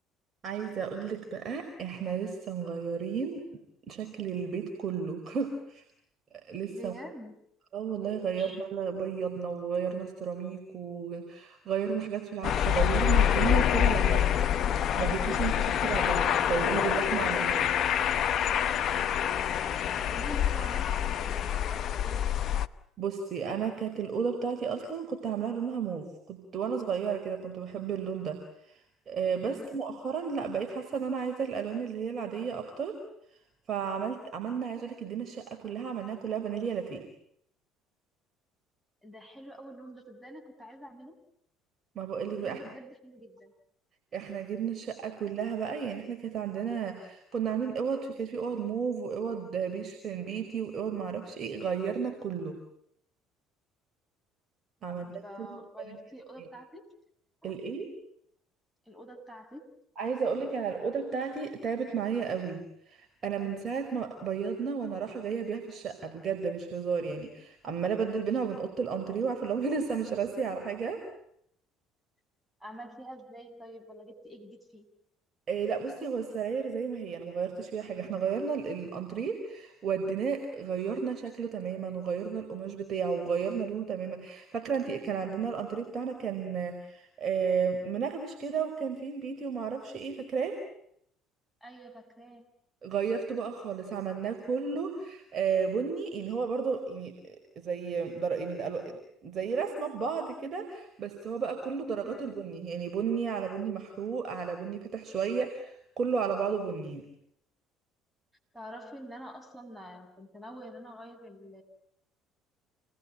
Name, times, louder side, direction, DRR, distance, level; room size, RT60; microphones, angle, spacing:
voice 1, 0.4-3.4 3.9-5.8 6.3-7.0 7.7-14.3 15.0-17.7 23.0-33.0 33.7-37.1 41.9-42.6 44.1-52.6 54.8-56.0 57.4-57.9 60.0-71.0 75.5-90.6 92.8-107.0, right 6 dB, 45° right, 4 dB, 5.0 m, -33 dB
voice 2, 6.7-7.4 8.4-8.6 19.8-22.3 29.5-29.8 39.0-41.1 42.3-43.5 54.9-56.9 57.4-57.6 58.9-59.6 72.6-74.9 91.6-92.5 102.0-102.4 108.5-111.6, equal, 5° right, 7 dB, 7.8 m, -46 dB
sound 1, 12.4-22.7, left 9 dB, 50° left, 1.1 m, -26 dB
29.0 x 21.0 x 9.0 m, 0.73 s
hypercardioid pair, 60°, 0 cm